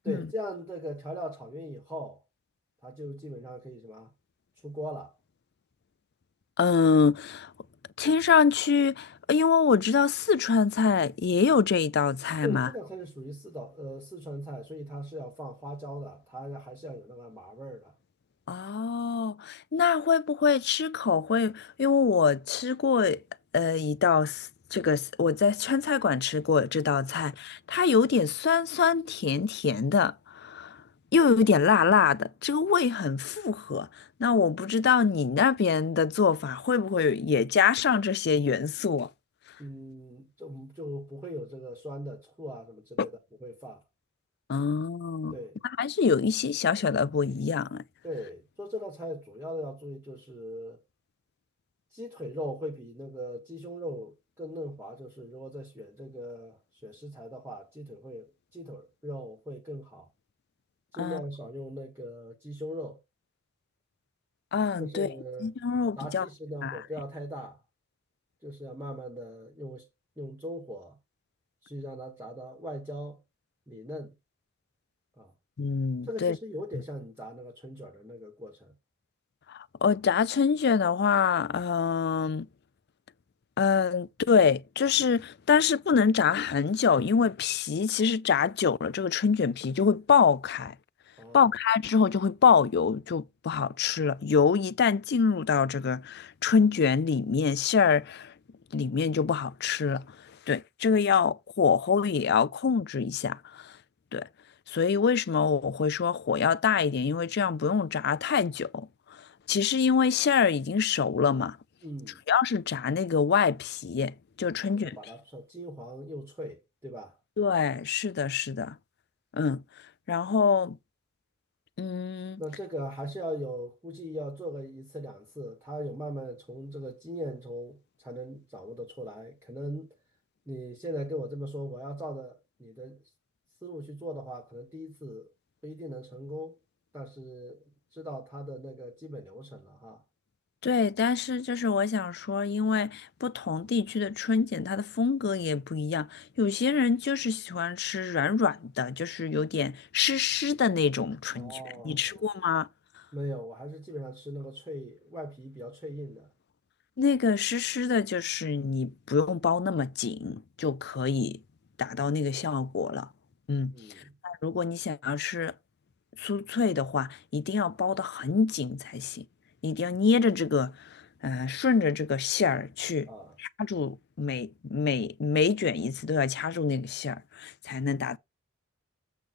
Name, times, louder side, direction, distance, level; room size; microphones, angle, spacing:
voice 1, 0.0-2.2 2.8-4.1 4.6-5.1 12.4-17.9 27.1-27.2 39.6-43.8 45.3-45.6 48.0-50.8 51.9-56.6 56.8-60.1 60.9-63.0 64.8-65.5 66.0-67.6 68.4-69.9 70.2-70.9 71.6-73.2 73.7-74.1 75.2-75.3 76.0-78.7 91.2-91.5 111.8-112.2 114.6-117.2 122.4-130.0 130.5-133.0 133.6-135.3 135.6-136.6 136.9-137.6 137.9-140.0 151.3-152.2 153.1-156.3 163.7-164.1 173.1-173.4, equal, 10° right, 1.7 m, -39 dB
voice 2, 6.6-7.5 8.0-12.7 18.5-23.2 23.5-30.8 31.1-39.1 43.0-43.1 44.5-45.4 45.8-47.8 61.0-61.2 64.5-65.1 65.4-66.3 66.6-66.8 75.6-76.4 79.5-82.5 83.6-90.7 91.3-98.3 98.7-100.1 100.5-103.7 104.1-104.3 104.7-108.9 109.5-111.6 112.3-115.0 117.4-118.8 119.3-119.6 120.1-120.8 121.8-122.4 140.6-152.7 157.0-161.4 161.8-163.1 163.5-163.7 164.2-165.5 166.2-169.2 169.6-173.1 173.4-178.2, left 6 dB, 55° left, 0.4 m, -25 dB
8.2 x 3.3 x 6.2 m
head